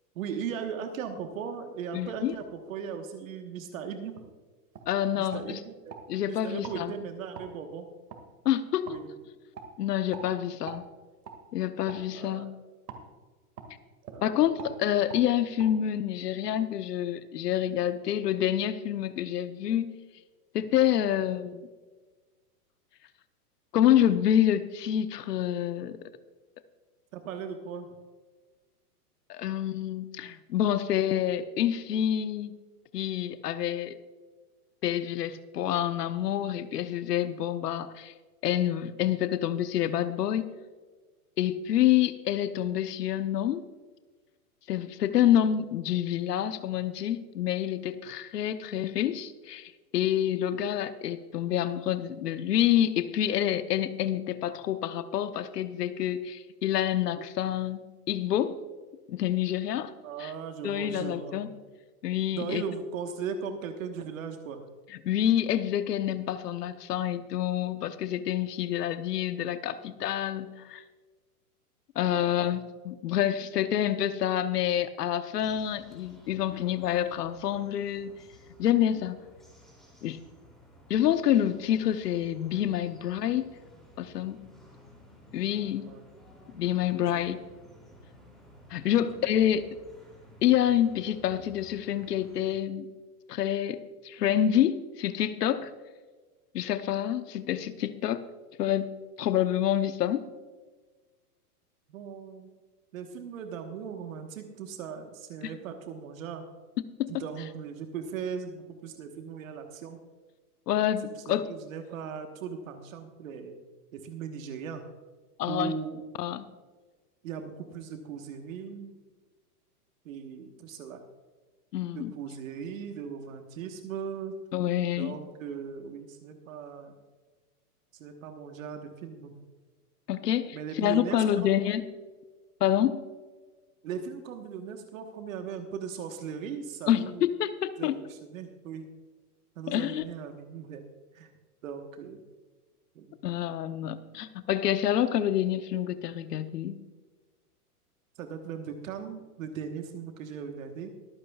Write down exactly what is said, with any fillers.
Oui, il y a eu Aki Apoko et après Aki Mhm. Apoko, il y a aussi eu Mister Ibn. Euh, non, Mister Ibn, j'ai pas Mister vu Ibn ça. était maintenant avec Bobo. Oui. Non, j'ai pas vu ça. J'ai pas vu ça. Par contre, euh, il y a un film nigérien que je j'ai regardé. Le dernier film que j'ai vu, c'était euh, comment je vais le titre euh, Ça parlait de quoi? euh, bon, c'est une fille qui avait perdu l'espoir en amour et puis elle se disait bon bah elle ne, elle ne fait que tomber sur les bad boys et puis elle est tombée sur un homme. C'est- C'était un homme du village, comme on dit, mais il était très, très riche. Et le gars est tombé amoureux de de lui. Et puis, elle, elle, elle n'était pas trop par rapport parce qu'elle disait que il a un accent Igbo, des Nigériens. Ah, je Donc, vois, il a je l'accent. vois. Oui, Donc, il et, le considérait comme quelqu'un du village, quoi. oui, elle disait qu'elle n'aime pas son accent et tout parce que c'était une fille de la ville, de la capitale. Euh, bref, c'était un peu ça, mais à la fin, ils, ils ont fini par être ensemble. J'aime bien ça. Je, je pense que le titre, c'est Be My Bride. Awesome. Oui, Be My Bride. Je, et il y a une petite partie de ce film qui a été très trendy sur TikTok. Je sais pas si c'était sur TikTok. Tu aurais probablement vu ça. Bon, les films d'amour romantique, tout ça, ce n'est pas trop mon genre. Donc, je préfère beaucoup plus les films où il y a l'action. Ouais, C'est pour cela que je ok. n'ai pas trop de penchant pour les, les films nigérians, Ah, où ah. il y a beaucoup plus de causerie et tout cela. De Hmm. causerie, de romantisme. Ouais, Donc, euh, oui, ce n'est pas, ce n'est pas mon genre de film. ok. Mais les C'est à nous Millionnaires pas le Club, dernier. Pardon? les films comme Millionnaires Club, comme il y avait un peu de sorcellerie, ça nous impressionnait, oui. Ça nous amenait à venir. Donc, euh, Ah, non. Ok, c'est alors quoi le dernier film que tu as regardé? ça date même de quand, le dernier film que j'ai regardé.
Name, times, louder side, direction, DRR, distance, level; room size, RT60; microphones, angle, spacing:
voice 1, 0.1-4.2 5.1-6.0 6.3-7.9 8.9-9.1 12.1-12.6 14.1-14.7 27.1-28.0 60.0-61.4 62.3-64.7 72.1-72.3 85.8-86.0 87.1-87.4 88.9-89.0 89.3-89.4 101.9-102.5 102.9-106.5 107.1-110.0 111.3-113.6 113.9-114.8 115.5-116.0 117.2-118.9 120.0-121.0 121.9-124.4 125.0-126.9 127.9-129.3 130.5-131.5 133.8-137.2 137.8-138.9 139.6-140.8 141.1-141.3 141.6-142.2 142.9-143.2 148.2-150.9, right 6 dB, 55° right, 5 dB, 1.3 m, -38 dB
voice 2, 1.9-2.3 4.9-5.6 6.1-6.9 8.4-9.0 9.8-10.8 11.5-12.5 14.2-19.9 20.5-21.7 23.7-26.0 29.3-32.5 32.9-33.9 34.8-38.1 38.4-40.5 41.4-43.6 44.7-58.6 59.1-59.9 60.2-60.3 60.6-61.5 62.0-62.6 65.0-70.8 72.0-78.1 78.6-79.2 80.0-80.2 80.9-83.5 84.0-84.4 85.3-85.9 86.5-87.4 88.7-89.6 90.4-92.9 93.3-95.7 96.5-98.2 98.6-100.3 105.4-105.5 107.0-107.2 110.7-111.0 111.3-111.4 115.4-115.7 116.2-116.4 121.7-122.1 124.5-125.2 130.1-131.8 132.6-133.0 136.9-138.0 139.7-140.0 143.2-146.8, left 11 dB, 85° left, 11 dB, 0.9 m, -27 dB
sound 1, 4.1-4.3 4.7-4.9 5.3-6.0 6.6-6.8 7.3-7.5 8.1-8.2 8.9-9.0 9.5-9.7 10.1-10.3 10.7-10.8 11.2-11.4 11.9-12.0 12.9-13.0 13.6-13.7 14.0-14.2 14.6-14.7 15.1-15.2 15.6-15.7, right 6 dB, 90° right, 2.1 m, -43 dB
sound 2, 75.4-92.6, left 1 dB, ahead, 2.8 m, -55 dB
23.0 x 8.7 x 2.4 m, 1.3 s
supercardioid pair, 155°, 47 cm